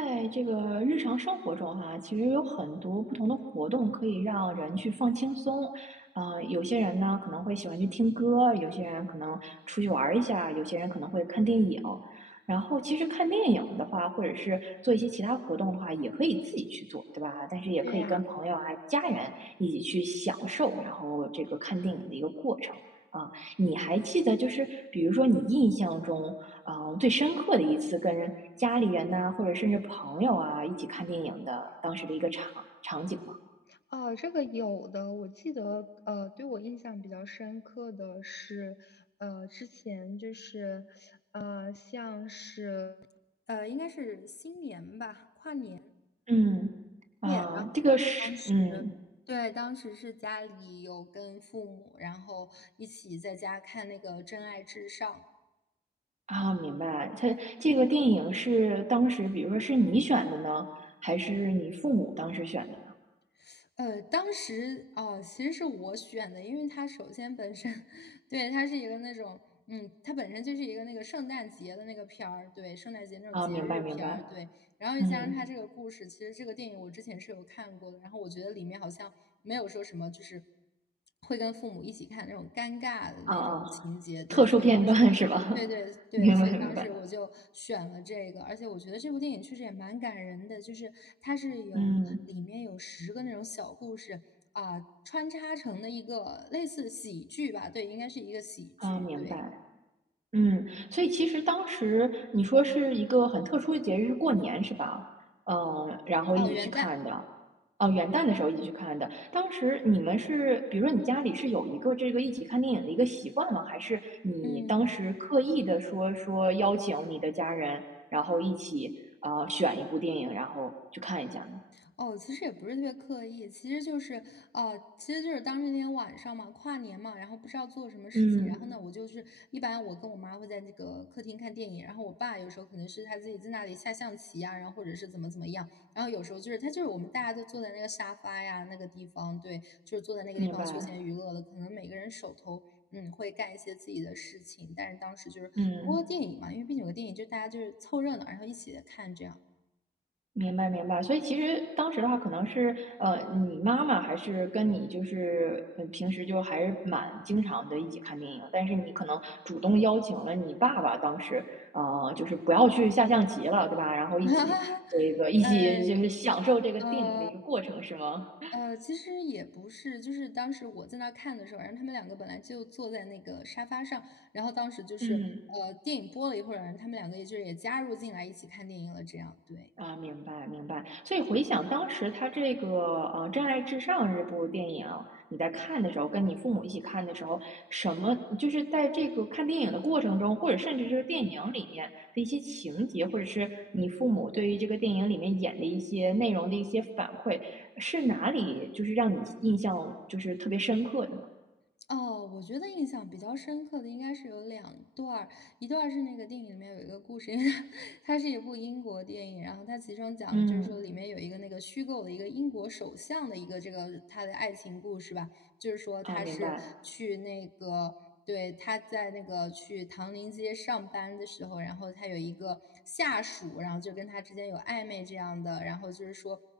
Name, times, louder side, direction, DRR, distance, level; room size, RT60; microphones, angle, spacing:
voice 1, 0.0-22.8 23.1-28.3 28.6-33.4 46.3-46.7 47.2-48.9 56.3-62.8 73.3-74.2 75.0-75.3 83.3-83.9 84.3-85.6 86.2-86.9 91.7-92.2 98.8-99.5 100.3-105.0 105.5-107.2 107.8-117.8 118.1-118.9 119.2-121.6 128.1-128.6 140.4-140.9 145.6-146.0 150.4-164.3 164.9-168.6 175.0-175.4 179.8-201.2 210.3-210.7 216.0-216.6, right 2 dB, 40° right, 7 dB, 2.8 m, -29 dB
voice 2, 17.8-18.2 33.7-43.1 43.5-45.9 47.2-47.6 48.2-48.8 49.3-55.2 63.4-69.4 69.7-74.5 74.8-79.1 79.4-80.4 81.2-83.5 83.8-85.1 85.5-92.0 92.3-94.2 94.5-99.4 106.4-106.9 114.4-114.9 121.7-135.7 135.9-142.6 142.9-145.5 145.9-149.4 164.2-165.0 165.4-165.9 166.8-167.3 168.5-175.2 175.5-179.7 201.9-215.3 215.6-218.0 218.3-222.6 222.9-226.4, left 4 dB, 75° left, 15 dB, 1.2 m, -37 dB
26.0 x 24.5 x 7.5 m, 0.95 s
wide cardioid pair, 65°, 18 cm